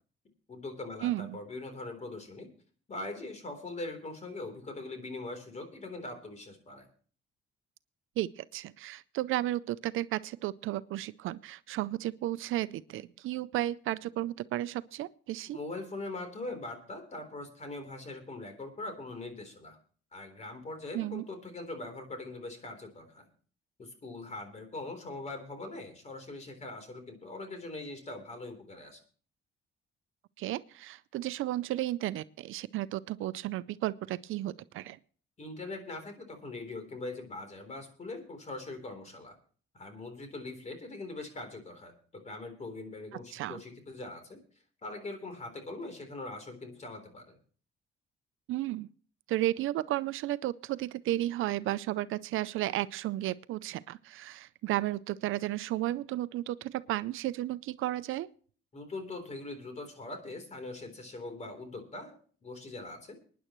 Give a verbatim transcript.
উদ্যোক্তা মেলা, হুম। তারপর বিভিন্ন ধরনের প্রদর্শনী বা এই যে সফলদের এরকম সঙ্গে অভিজ্ঞতাগুলি বিনিময়ের সুযোগ, এটা কিন্তু আত্মবিশ্বাস বাড়ায়। ঠিক আছে। তো গ্রামের উদ্যোক্তাদের কাছে তথ্য বা প্রশিক্ষণ সহজে পৌঁছায় দিতে কি উপায় কার্যকর হতে পারে সবচেয়ে বেশি? মোবাইল ফোনের মাধ্যমে বার্তা, তারপর স্থানীয় ভাষায় এরকম রেকর্ড করা কোনো নির্দেশনা, আর গ্রাম পর্যায়ে হুম। এরকম তথ্য কেন্দ্র ব্যবহার করা কিন্তু বেশ কার্যকর হয়। তো স্কুল, হাট বা এরকম সমবায় ভবনে সরাসরি শেখার আসরও কিন্তু অনেকের জন্য এই জিনিসটা ভালোই উপকারে আসে। ওকে। তো যেসব অঞ্চলে ইন্টারনেট নেই সেখানে তথ্য পৌঁছানোর বিকল্পটা কি হতে পারে? ইন্টারনেট না থাকলে তখন রেডিও কিংবা এই যে বাজার বা স্কুলের খুব সরাসরি কর্মশালা আর মুদ্রিত লিফলেট, এটা কিন্তু বেশ কার্যকর হয়। তো গ্রামের প্রবীণ বা এরকম আচ্ছা। প্রশিক্ষিত যারা আছেন, তারা কি এরকম হাতে কলমে শেখানোর আসর কিন্তু চালাতে পারে। হুম। তো রেডিও বা কর্মশালায় তথ্য দিতে দেরি হয় বা সবার কাছে আসলে একসঙ্গে পৌঁছে না। গ্রামের উদ্যোক্তারা যেন সময় মতো নতুন তথ্যটা পান সেজন্য কি করা যায়? নতুন তথ্য এগুলি দ্রুত ছড়াতে স্থানীয় স্বেচ্ছাসেবক বা উদ্যোক্তা গোষ্ঠী যারা আছে,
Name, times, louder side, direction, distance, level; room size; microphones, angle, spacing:
voice 1, 0.5-2.5 2.9-6.9 15.5-19.8 20.1-23.3 23.8-29.0 35.4-39.4 39.7-44.4 44.8-47.4 58.7-62.2 62.4-63.2, left 2 dB, 35° left, 3.6 m, -42 dB
voice 2, 1.0-1.4 8.2-15.6 20.9-21.2 30.4-35.0 43.3-43.6 48.5-48.9 49.3-58.3, right 15 dB, 75° right, 0.5 m, -33 dB
23.0 x 10.0 x 3.1 m
cardioid pair, 105°, 21 cm